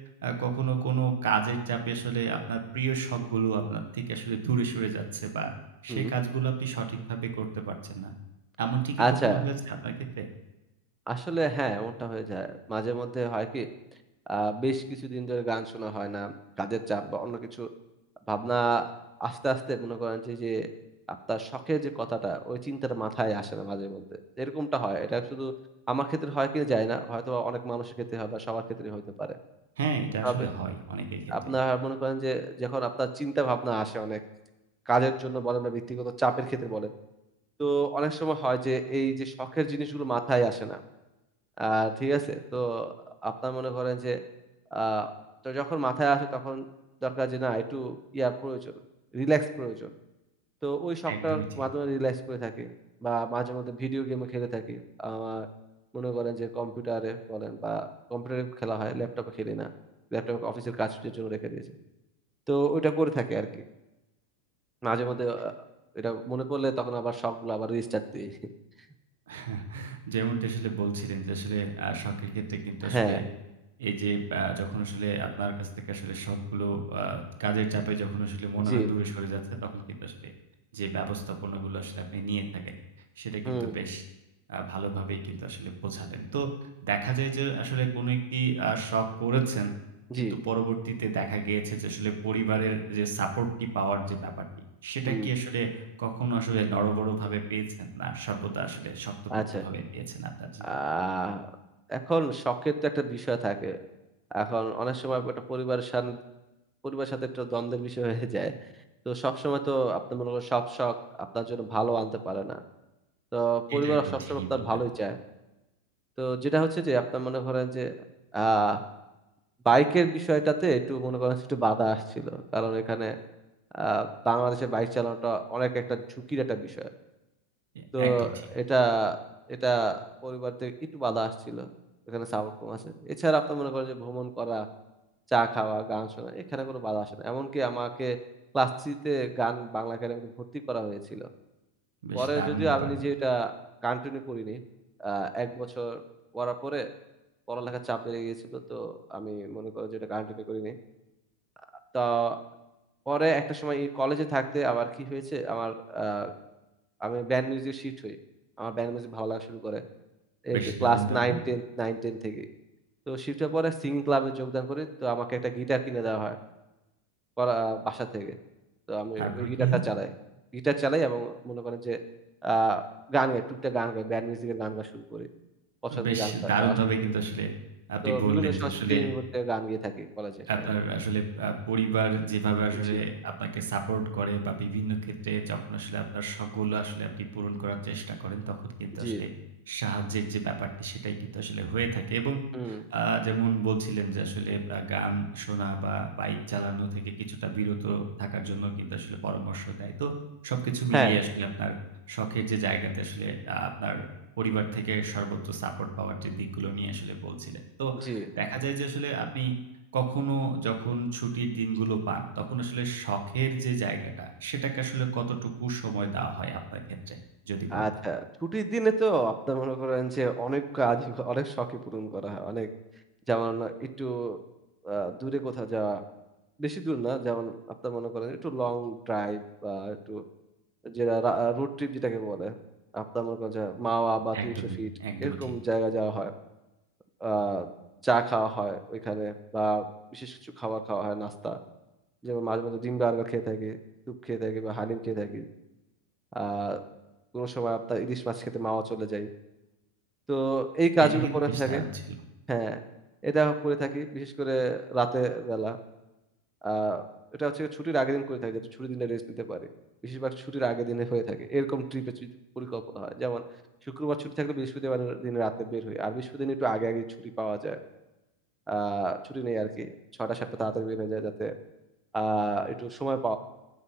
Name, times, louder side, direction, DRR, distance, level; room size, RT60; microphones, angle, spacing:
voice 1, 0.2-5.5 5.8-8.1 8.6-10.3 29.8-31.2 51.1-51.5 69.3-73.2 73.8-80.3 80.7-82.7 83.2-84.0 84.5-86.5 86.8-89.7 90.1-94.4 94.8-100.8 113.7-114.6 127.7-128.3 142.0-142.9 160.5-161.4 169.2-169.8 175.9-177.5 177.9-179.1 180.5-185.0 185.2-189.3 189.7-192.4 192.6-200.1 200.4-201.8 202.1-204.1 204.4-209.5 209.9-216.8 217.1-217.2 217.5-217.8 234.3-235.5 251.0-251.9, right 6 dB, 60° right, 6 dB, 1.1 m, -30 dB
voice 2, 9.0-9.4 11.1-13.7 14.3-17.7 18.3-18.8 19.2-20.7 21.1-25.5 25.9-29.4 30.2-30.5 31.3-34.2 34.9-36.9 37.6-40.8 41.6-42.9 43.2-44.2 44.7-45.1 45.4-46.7 47.0-48.6 49.1-49.9 50.6-52.7 53.0-55.5 55.9-59.7 60.1-61.8 62.5-63.6 64.8-65.5 65.9-68.4 72.8-73.2 78.7-78.9 83.4-83.8 90.1-90.4 95.0-95.3 99.3-99.7 100.6-101.5 101.9-103.8 104.3-106.2 106.8-108.5 109.1-110.9 111.3-112.6 113.3-115.2 116.2-117.9 118.3-118.8 119.6-123.2 123.8-126.0 126.3-126.9 127.9-129.2 129.5-131.7 132.1-134.7 135.3-138.2 138.5-140.3 140.7-141.3 142.1-143.5 143.8-144.6 145.0-146.0 146.3-146.9 147.5-150.8 151.9-152.4 153.1-156.3 157.0-158.2 158.6-159.8 160.4-162.5 163.1-166.4 167.4-168.4 168.9-170.1 170.5-172.0 172.4-172.8 173.1-175.3 175.8-176.7 178.0-180.7 182.9-183.0 189.0-189.2 192.5-192.8 200.9-201.2 208.0-208.3 217.7-222.7 223.3-224.4 224.8-226.0 226.6-227.6 227.8-230.2 230.8-232.6 232.9-234.9 235.2-236.3 237.2-237.7 238.0-239.9 240.1-241.6 242.2-243.8 244.1-245.4 246.3-246.8 247.3-249.3 250.3-251.9 252.5-252.8 253.2-255.8 256.6-257.1 257.4-259.6 260.0-262.3 262.6-263.4 264.0-267.0 267.4-267.8 268.7-269.9 270.2-271.5 272.1-273.4, right 3 dB, 10° right, 7 dB, 0.9 m, -29 dB
8.1 x 5.4 x 6.6 m, 0.96 s
figure-of-eight pair, 90°, 0 cm